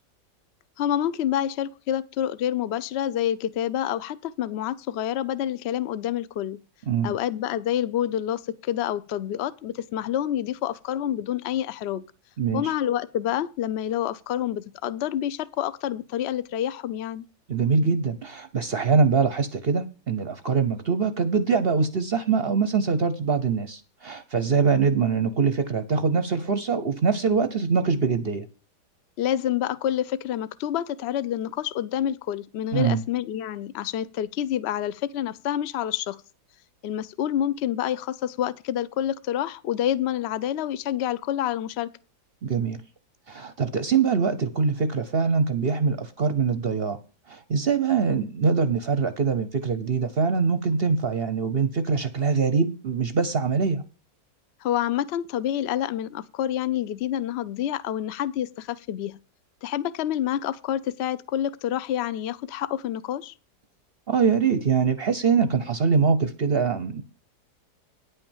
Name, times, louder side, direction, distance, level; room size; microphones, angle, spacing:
voice 1, 0.8-6.6 7.0-12.1 12.5-17.2 29.2-36.2 36.8-41.9 54.6-59.2 59.6-63.3, left 11 dB, 65° left, 0.6 m, -28 dB
voice 2, 12.4-12.7 17.5-28.5 32.7-33.0 42.4-42.8 43.3-47.0 47.3-53.8 64.1-67.0, right 5 dB, 50° right, 0.8 m, -23 dB
9.8 x 5.6 x 7.1 m
omnidirectional pair, 1.8 m